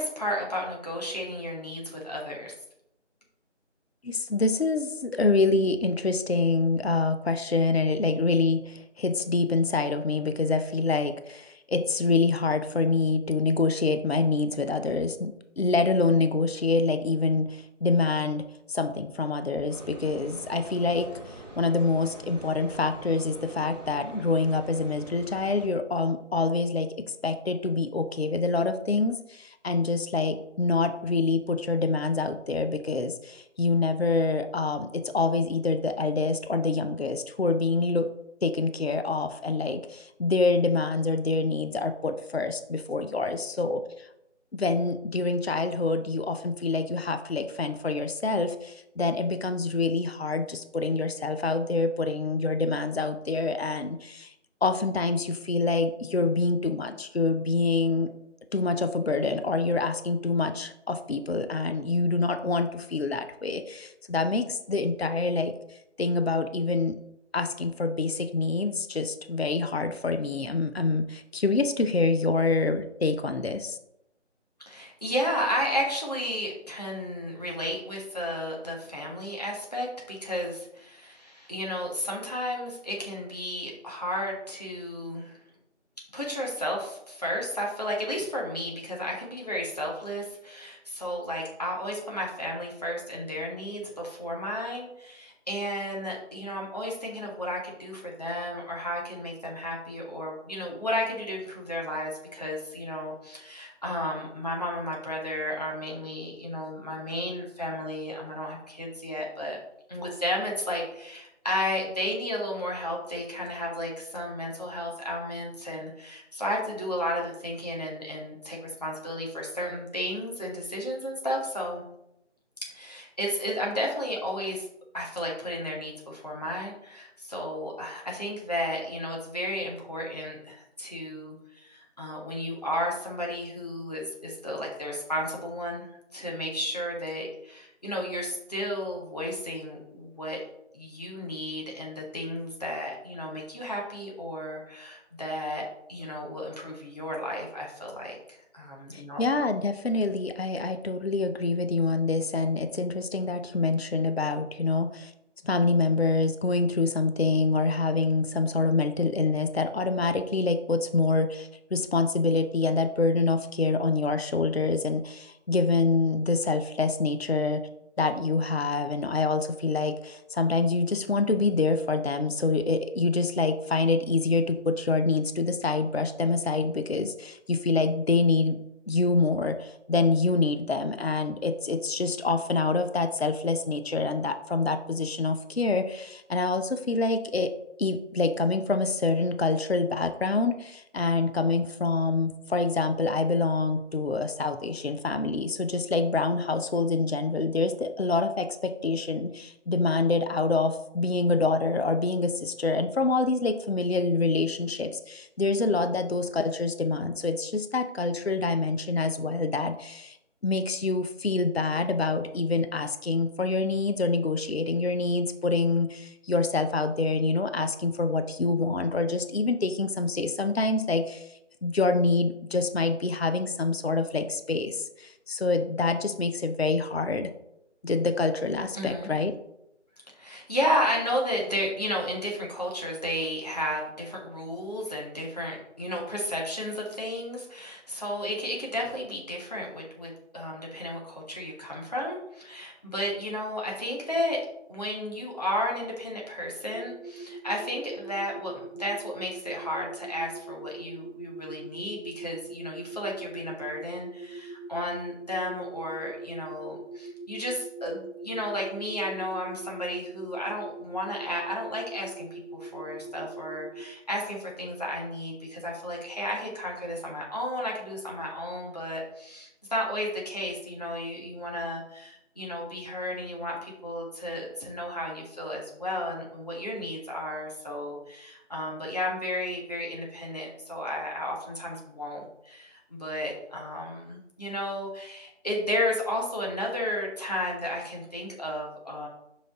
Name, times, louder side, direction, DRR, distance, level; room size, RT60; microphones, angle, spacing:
voice 1, 0.0-2.5 74.7-85.4 86.1-109.6 109.9-121.8 122.7-124.6 124.9-135.9 136.1-140.4 140.7-145.6 145.9-149.2 228.7-229.1 230.2-244.4 244.7-289.1, left 1 dB, 35° left, -3 dB, 1.5 m, -33 dB
voice 2, 4.0-26.9 27.2-38.1 38.4-44.1 44.5-54.3 54.6-58.1 58.5-67.0 67.3-73.8 148.9-155.1 155.4-167.6 168.0-178.6 178.9-187.5 187.8-210.2 210.4-221.3 221.6-227.3 227.8-229.3, left 3 dB, 60° left, 9 dB, 0.6 m, -26 dB
sound 1, 19.7-25.7, right 2 dB, 35° right, 1.9 m, -44 dB
sound 2, 246.7-263.9, right 3 dB, 55° right, 1.1 m, -42 dB
6.9 x 5.1 x 3.8 m, 0.81 s
figure-of-eight pair, 170°, 36 cm